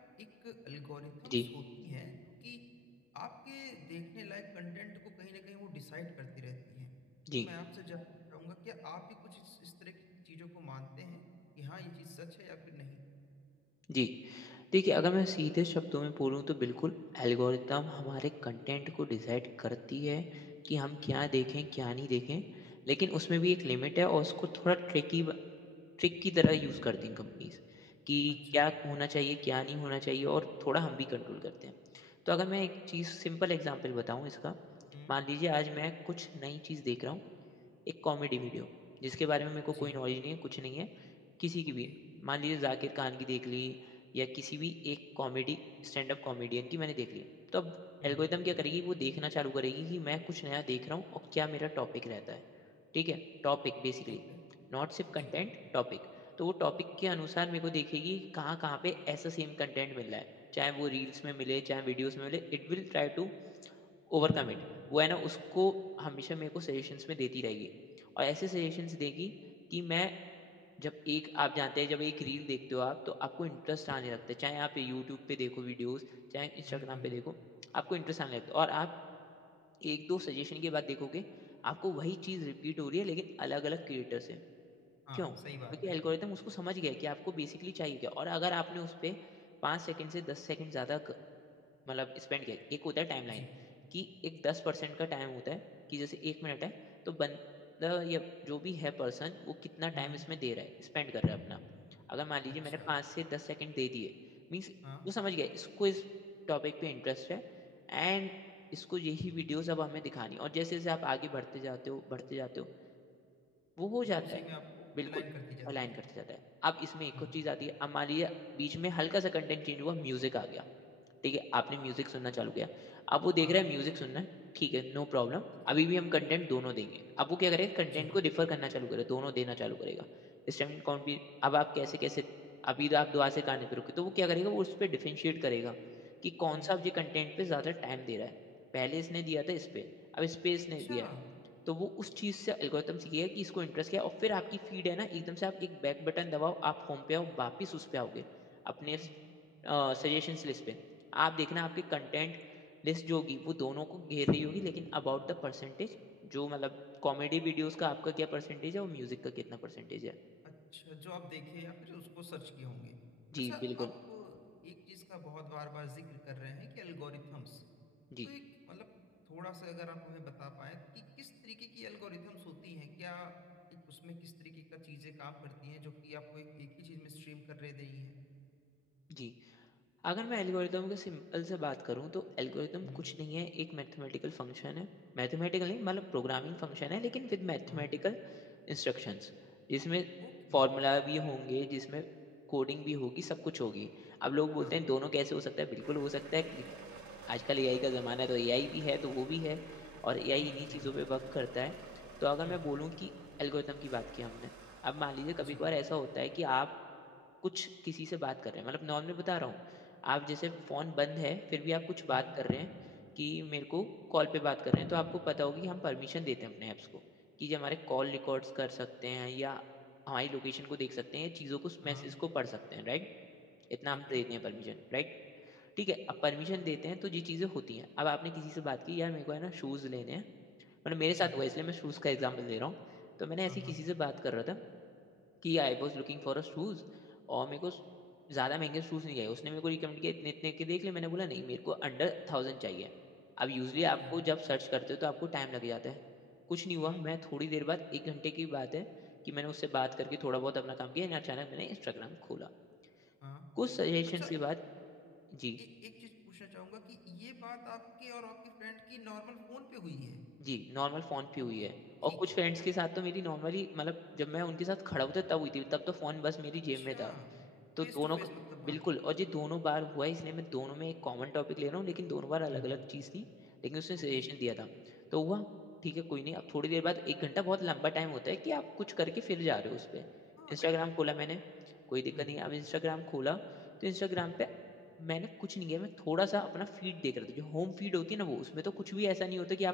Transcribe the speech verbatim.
एक जी। एल्गोरिथम्स होती हैं जो कि आपके देखने लायक कंटेंट को कहीं न कहीं वो डिसाइड करती रहती हैं। तो जी। मैं आपसे जानना चाहूँगा, क्या आप भी कुछ इस इस तरह की चीज़ों को मानते हैं कि हाँ, ये चीज़ सच है या फिर नहीं? जी। देखिए, अगर मैं सीधे शब्दों में बोलूँ तो बिल्कुल एल्गोरिदम हमारे कंटेंट को डिसाइड करती है कि हम क्या देखें, क्या नहीं देखें। लेकिन उसमें भी एक लिमिट है और उसको थोड़ा ट्रिकी ब ट्रिक की तरह यूज़ करती हैं कंपनीज़ कि अच्छा। क्या होना चाहिए, क्या नहीं होना चाहिए और थोड़ा हम भी कंट्रोल करते हैं। तो अगर मैं एक चीज़ सिंपल एग्ज़ाम्पल बताऊँ इसका, हुँ। मान लीजिए आज मैं कुछ नई चीज़ देख रहा हूँ, एक कॉमेडी वीडियो, जिसके बारे में मेरे को कोई जी। नॉलेज नहीं है, कुछ नहीं है, किसी की भी। ओके। मान लीजिए ज़ाकिर खान की देख ली या किसी भी एक कॉमेडी स्टैंड अप कॉमेडियन की मैंने देख ली। तो अब हुँ। एल्गोरिदम क्या करेगी, वो देखना चालू करेगी कि मैं कुछ नया देख रहा हूँ और क्या मेरा टॉपिक रहता है। ठीक है? टॉपिक बेसिकली, ठीक है। नॉट सिर्फ़ जी। Content, topic. तो वो टॉपिक के अनुसार मेरे को देखेगी कहाँ-कहाँ पे ऐसा सेम कंटेंट मिल रहा है। चाहे वो रील्स में मिले, चाहे वीडियोज़ में मिले, it will try to overcome it. वो है ना, उसको हमेशा मेरे को सजेशंस में देती रहेगी और ऐसे सजेशंस देगी कि मैं जब एक आप जानते हैं, जब एक रील देखते हो आप तो आपको इंटरेस्ट आने लगता है, चाहे आप यूट्यूब पे देखो वीडियोस, चाहे इंस्टाग्राम पे बिल्कुल। देखो, आपको इंटरेस्ट आने लगता है और आप एक दो सजेशन के बाद देखोगे आपको वही चीज रिपीट हो रही है लेकिन अलग अलग क्रिएटर से। क्यों? हाँ, सही बात क्योंकि है। एल्गोरिदम उसको समझ गया है कि आपको बेसिकली चाहिए क्या, और अगर आपने उस पे पाँच सेकंड से दस सेकंड ज्यादा मतलब स्पेंड किया। एक होता है टाइमलाइन, जी। कि एक दस परसेंट का टाइम होता है कि जैसे एक मिनट है, तो बंदा या जो भी है पर्सन वो कितना टाइम हुँ। इसमें दे रहा है, स्पेंड कर रहा है अपना। अगर मान लीजिए मैंने अच्छा। पाँच से दस सेकंड दे दिए, मीन्स हाँ। वो समझ गया इसको इस टॉपिक पे इंटरेस्ट है एंड इसको यही वीडियोस अब हमें दिखानी है। और जैसे जैसे आप आगे बढ़ते जाते हो बढ़ते जाते हो वो हो वो जाता है। उसी में आपको बिल्कुल, अलाइन करती जाती अलाइन है। करते जाता है। अब इसमें एक और हुँ। चीज़ आती है, अब मान लीजिए बीच में हल्का-सा कंटेंट चेंज हुआ, म्यूज़िक आ गया, ठीक है? आपने म्यूज़िक सुनना चालू किया। अब वो देख रहा हाँ, है म्यूज़िक सुनना है, ठीक है, नो प्रॉब्लम। ठीक है। अभी भी हम कंटेंट दोनों देंगे। अब वो क्या करेगा, कंटेंट जी। को डिफर करना चालू करेगा, दोनों देना चालू करेगा। स्टैंडर्ड काउंट भी अब आप कैसे-कैसे, अभी तो आप दुआ से गाने पे रुके, तो वो क्या करेगा, वो उस पे डिफरेंशिएट करेगा कि कौन-सा हुँ। अब ये कंटेंट पे ज़्यादा टाइम दे रहा है। पहले इसने दिया था इस पे, अब इस पे इसने दिया है। अच्छा! तो वो उस चीज़ से एल्गोरिथम सीखेगा कि इसको इंटरेस्ट क्या है, और फिर आपकी फीड है ना, एकदम से आप एक बैक बटन दबाओ, आप होम पे आओ, वापिस उस पे आओगे अपने सजेशंस लिस्ट पे। आप देखना आपके कंटेंट लिस्ट जो होगी वो दोनों को घेर रही होगी, लेकिन अबाउट द परसेंटेज, जो मतलब कॉमेडी वीडियोस का आपका क्या परसेंटेज है और म्यूजिक का कितना परसेंटेज है। अच्छा, जो आप देखे या फिर उसको सर्च किए होंगे। जी, अच्छा, बिल्कुल। आप एक चीज़ का बहुत बार-बार ज़िक्र कर रहे हैं कि एल्गोरिथम्स। तो जी। एक मतलब थोड़ा-सा अगर आप हमें बता पाएँ कि किस तरीके की एल्गोरिथम्स होती हैं? क्या एक उसमें किस तरीके का चीज़ें काम करती हैं जो कि आपको एक एक ही चीज़ में स्ट्रीम कर रह रही हैं? जी, अगर मैं एल्गोरिदम के सिंपल से बात करूं तो एल्गोरिदम हुँ। कुछ नहीं है, एक मैथमेटिकल फंक्शन है। मैथमेटिकल नहीं, मतलब प्रोग्रामिंग फंक्शन है लेकिन विद हाँ। मैथमेटिकल इंस्ट्रक्शंस, जिसमें ओके। फॉर्मूला भी होंगे, जिसमें कोडिंग भी होगी, सब कुछ होगी। अब लोग बोलते हाँ। हैं दोनों कैसे हो सकता है, बिल्कुल हो सकता है कि आजकल एआई का ज़माना है, तो एआई भी है तो वो भी है, और एआई हाँ, इन्हीं सही चीज़ों बात पे है। वर्क करता है। तो अगर मैं हुँ। बोलूँ कि एल्गोरिदम की बात की हमने, अब मान लीजिए कभी जी। कभार ऐसा होता है कि आप कुछ किसी से बात कर रहे हैं, मतलब नॉर्मली बता रहा हूँ, आप जैसे फ़ोन बंद है, फिर भी आप कुछ बात हुँ। कर रहे हैं कि मेरे को कॉल पे बात कर रहे हैं, तो आपको पता होगा कि हम परमिशन देते हैं अपने ऐप्स को कि ये हमारे कॉल रिकॉर्ड्स कर सकते हैं या हमारी लोकेशन को देख सकते हैं, चीज़ों को, हाँ, मैसेज को पढ़ सकते हैं, राइट? इतना हम ठीक है। देते हैं परमिशन, राइट? ठीक है, अब परमिशन देते हैं तो ये चीज़ें होती हैं। अब आपने किसी से बात की, यार मेरे को है ना शूज़ लेने हैं, मतलब मेरे साथ जी। हुआ है, इसलिए मैं शूज़ का एग्ज़ाम्पल दे रहा हूँ। तो मैंने हाँ, ऐसे ही हाँ। किसी से बात कर रहा था कि I was looking for a shoes, और मेरे को स ज़्यादा महँगे शूज़ नहीं चाहिए। उसने मेरे को रिकमेंड किया इतने-इतने के देख ले, मैंने बोला नहीं, मेरे को अंडर थाउज़ेंड चाहिए। अब यूजुअली ओके। आपको जब सर्च करते हो तो आपको टाइम लग जाता है। कुछ नहीं हुआ, हुँ। मैं थोड़ी देर बाद, एक घंटे की बात है कि मैंने उससे बात करके थोड़ा बहुत अपना काम किया, एंड अचानक मैंने इंस्टाग्राम खोला। हाँ। कुछ सजेशंस अच्छा, के बाद। जी। ए एक चीज़ पूछना चाहूँगा कि ये बात आपके और आपके फ्रेंड की नॉर्मल फ़ोन पे हुई है? जी, नॉर्मल फ़ोन पे हुई है। और ठीक कुछ है। फ्रेंड्स के साथ तो मेरी नॉर्मली, मतलब जब मैं उनके साथ खड़ा हुआ था तब हुई थी, तब तो फ़ोन बस मेरी जेब में था। अच्छा, तो फ़ेस टू दोनों क फ़ेस मतलब बात। बिल्कुल, और ये दोनों बार हुआ है, इसलिए मैं दोनों में एक कॉमन टॉपिक ले रहा हूँ, लेकिन दोनों बार हुँ। अलग-अलग चीज़ थी, लेकिन उसने ओके। सजेशन दिया था। तो हुआ, ठीक है, कोई नहीं, अब थोड़ी देर बाद, एक घंटा बहुत लंबा टाइम होता है कि आप कुछ करके फिर जा रहे हो उस पे। हाँ, इंस्टाग्राम डेफ़िनेटली। खोला मैंने, कोई दिक्कत हुँ। नहीं है, अब इंस्टाग्राम खोला, तो इंस्टाग्राम पे मैंने कुछ नहीं किया, मैं थोड़ा-सा अपना फ़ीड देख रहा था, जो होम फ़ीड होती है ना वो, उसमें तो कुछ भी ऐसा नहीं होता कि आप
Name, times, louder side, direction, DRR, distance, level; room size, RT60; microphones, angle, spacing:
voice 1, 0.2-2.1 2.4-2.6 3.1-6.9 7.4-8.0 8.3-10.0 10.2-11.2 11.6-13.0 21.0-21.3 28.5-28.6 34.9-35.1 39.7-39.9 41.7-42.0 48.0-48.2 54.1-54.4 55.1-55.3 64.1-64.4 76.7-77.1 85.1-86.0 93.3-93.5 99.9-100.2 102.5-102.9 104.8-105.1 114.0-116.0 117.1-117.3 123.4-123.6 125.7-125.8 127.9-128.1 136.5-136.8 140.8-141.2 148.8-149.1 157.8-157.9 160.4-163.0 163.4-164.4 164.6-167.6 168.2-168.9 169.3-173.3 173.9-178.1 182.8-183.0 187.7-187.9 190.2-190.6 194.6-194.7 200.3-201.0 202.4-202.6 205.4-205.6 212.1-212.3 221.8-222.1 223.9-224.2 231.2-231.3 233.5-233.8 243.7-244.1 246.8-247.0 253.2-253.4 254.2-254.3 255.6-260.2 261.4-261.5 262.1-262.2 266.7-267.3 267.8-268.8 272.5-272.7 274.0-274.3 280.4-280.9 282.1-282.3, left 5 dB, 60° left, 7 dB, 1.1 m, -49 dB
voice 2, 13.9-25.3 26.0-34.6 35.1-37.2 38.0-38.7 39.0-41.1 41.4-41.9 42.2-47.2 47.5-47.7 48.0-51.0 51.3-52.4 52.9-54.2 54.7-55.9 56.1-60.2 60.5-63.3 63.6-63.7 64.1-64.6 64.9-67.7 68.0-69.3 69.7-70.1 70.8-77.3 77.7-78.9 79.8-81.2 81.6-84.4 85.1-85.3 85.8-89.2 89.6-91.2 91.9-93.4 93.9-95.6 95.9-96.7 97.1-97.4 97.8-101.6 102.1-104.1 104.5-104.7 105.0-106.1 106.5-107.4 107.9-108.3 108.7-112.7 113.8-114.4 115.0-115.1 115.7-120.6 121.2-124.3 124.5-130.0 130.5-132.2 132.6-135.8 136.2-138.3 138.7-139.9 140.1-141.1 141.7-148.2 148.6-149.1 149.6-150.8 151.1-152.3 152.8-155.9 156.3-156.7 157.0-160.1 163.3-163.9 168.1-168.3 179.1-179.6 180.0-184.9 185.2-189.3 189.7-190.1 190.5-192.0 192.5-196.6 197.3-201.7 202.2-203.1 203.4-204.5 204.8-206.7 207.5-212.7 213.2-216.9 217.4-219.6 220.1-223.1 223.8-225.1 225.5-226.0 226.2-230.2 230.8-234.6 235.4-236.8 237.3-237.8 238.3-242.9 243.4-246.0 246.5-248.9 249.2-252.5 253.6-254.5 255.3-255.6 260.4-261.7 262.0-267.1 267.8-268.2 268.7-273.2 273.6-275.5 275.8-280.0 280.5-281.4 281.9-284.5 285.0-289.7, left 4 dB, 10° left, 7 dB, 0.4 m, -36 dB
sound 1, 195.8-206.7, right 4 dB, 70° right, 1.4 m, -52 dB
18.5 x 13.0 x 4.2 m, 2.5 s
cardioid pair, 90°, 30 cm